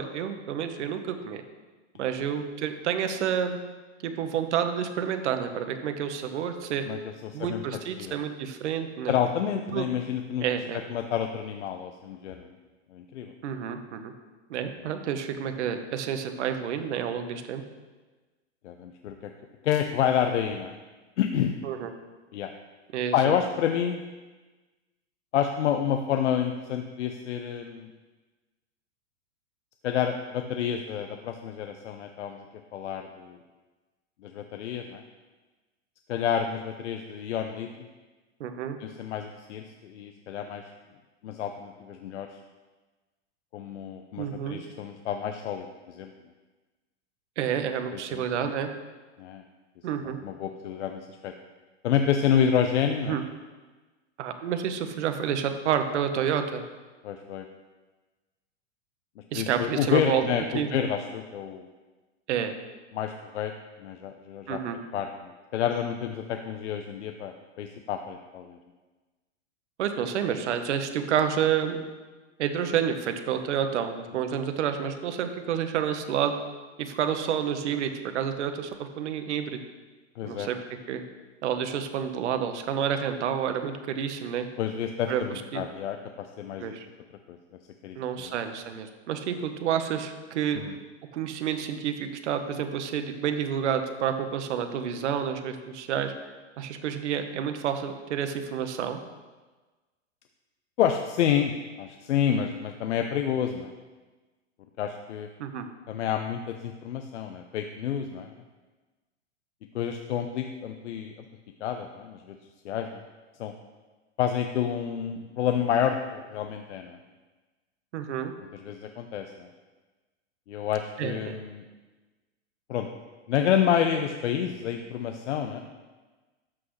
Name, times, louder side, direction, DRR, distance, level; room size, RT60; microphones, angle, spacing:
voice 1, 0.0-1.4 2.0-3.6 4.0-6.8 7.3-9.2 9.7-9.8 10.4-10.8 13.4-14.1 14.5-17.6 21.6-21.9 22.9-23.4 38.4-38.8 44.2-44.6 47.4-48.7 49.8-50.2 53.0-53.2 54.2-56.6 59.3-60.2 60.5-60.8 62.3-62.6 64.5-64.8 69.8-71.8 72.4-76.3 76.8-79.6 80.2-80.6 80.9-81.0 81.4-84.5 85.1-85.6 86.6-86.9 87.9-90.6 91.1-96.1 96.6-99.0 105.4-105.7 117.9-118.3 121.0-121.4, right 8 dB, 65° right, 7 dB, 1.3 m, -29 dB
voice 2, 7.2-7.6 8.0-8.1 9.1-10.4 10.9-12.5 12.9-13.3 18.6-19.3 19.6-20.7 21.2-21.6 22.3-22.5 23.1-24.0 25.3-27.9 29.8-32.4 32.7-33.4 34.2-35.0 36.1-37.7 38.8-40.6 41.2-42.3 43.5-46.1 48.1-48.2 49.2-49.4 50.0-51.3 51.8-53.2 57.0-57.4 59.3-61.7 62.9-63.5 63.8-64.6 64.9-68.6 80.2-80.5 84.6-86.7 87.3-87.4 87.8-88.3 90.5-90.8 100.8-101.5 101.8-103.7 104.8-105.3 105.9-108.3 109.7-111.1 111.6-112.3 112.6-113.0 113.4-113.5 114.2-117.0 118.5-119.5 120.5-121.6 122.7-122.9 123.3-125.6, left 9 dB, 70° left, 6 dB, 0.8 m, -29 dB
12.5 x 6.2 x 3.3 m, 1.3 s
hypercardioid pair, 120°, 37 cm